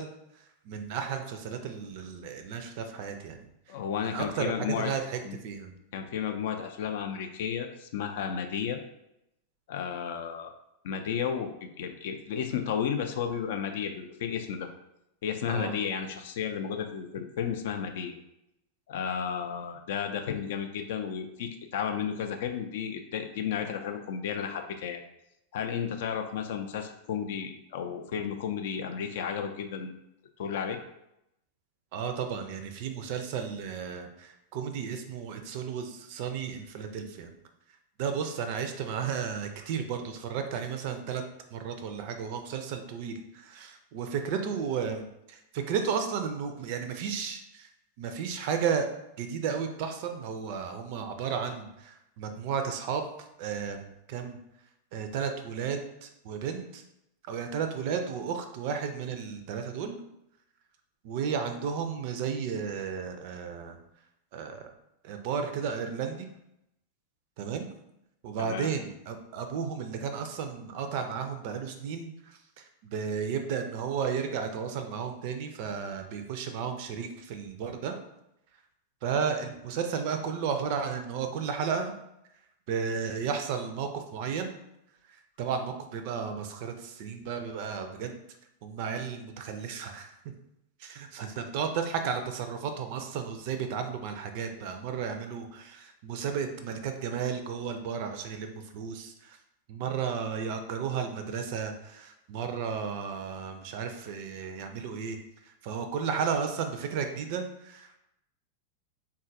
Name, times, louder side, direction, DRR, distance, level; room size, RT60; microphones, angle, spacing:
voice 1, 0.0-3.7 4.0-5.7 15.5-15.8 31.9-37.3 38.0-41.2 41.5-47.7 48.0-48.9 49.2-54.4 54.9-56.8 57.3-60.0 61.0-63.8 64.3-64.7 65.0-66.3 67.4-67.7 68.2-77.9 79.0-81.9 82.7-84.6 85.1-88.1 88.6-90.2 90.8-99.4 99.7-105.2 105.4-108.0, right 6 dB, 50° right, 6 dB, 0.4 m, -33 dB
voice 2, 3.7-4.9 5.2-5.4 5.9-8.8 9.7-10.5 10.8-14.7 15.2-18.2 18.9-25.0 25.5-29.9 30.4-30.8 68.4-68.7, left 7 dB, 55° left, 6 dB, 0.3 m, -33 dB
3.7 x 2.3 x 2.6 m, 0.83 s
figure-of-eight pair, 90°, 0 cm